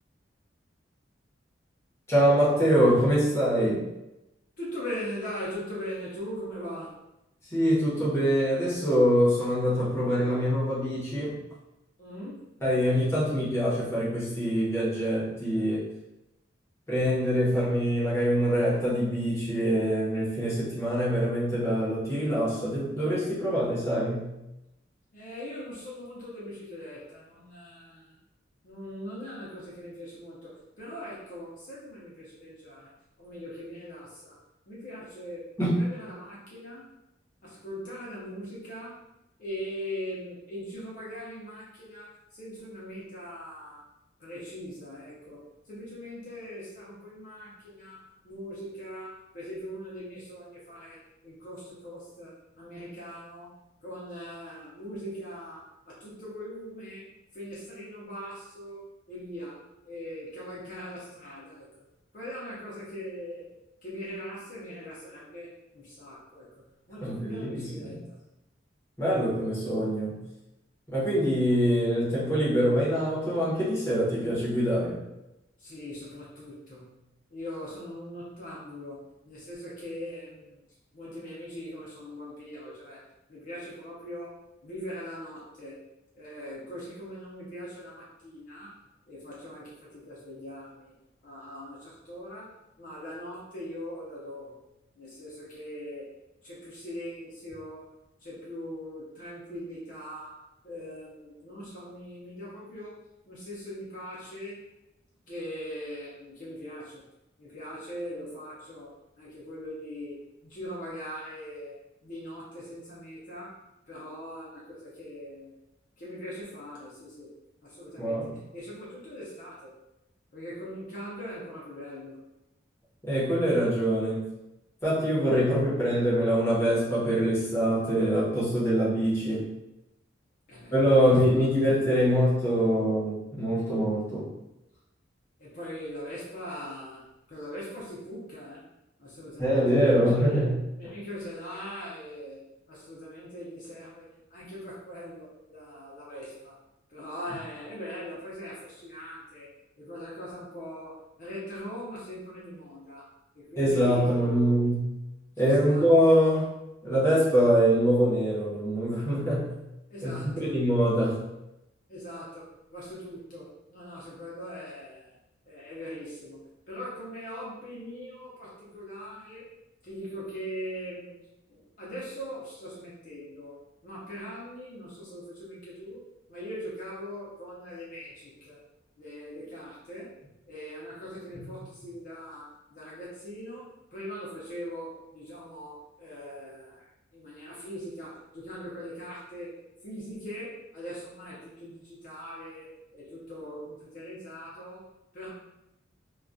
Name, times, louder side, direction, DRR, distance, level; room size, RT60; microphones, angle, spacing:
voice 1, 2.1-3.9 7.5-11.4 12.6-15.8 16.9-24.3 35.6-35.8 67.0-67.9 69.0-70.2 70.9-75.0 118.0-118.3 123.0-124.3 124.8-129.5 130.7-134.3 139.4-140.6 153.6-154.9 155.4-156.5 156.8-159.5 160.0-161.2, equal, 15° left, -8 dB, 0.8 m, -24 dB
voice 2, 4.6-7.0 12.0-12.5 25.1-28.1 28.6-32.9 33.2-34.4 34.7-35.5 35.8-36.9 37.4-39.0 39.4-43.8 44.2-53.5 53.8-61.7 62.1-63.5 63.8-68.2 75.6-77.0 77.3-80.6 80.9-85.8 86.1-88.8 89.1-90.9 91.2-94.6 95.0-96.1 96.4-97.9 98.2-103.0 103.3-104.6 105.3-107.0 107.4-113.6 113.9-115.6 116.0-117.3 117.6-119.7 120.3-122.2 130.5-130.8 131.0-131.5 135.4-138.7 139.0-140.4 140.8-146.6 146.9-149.5 149.8-153.1 153.3-154.5 155.4-155.9 159.9-160.6 161.0-161.1 161.9-165.2 165.5-169.5 169.8-171.2 171.5-173.6 173.8-178.6 179.0-180.1 180.5-189.6 189.8-192.7 192.9-195.3, equal, 45° left, -6 dB, 0.6 m, -41 dB
2.2 x 2.2 x 2.5 m, 0.91 s
head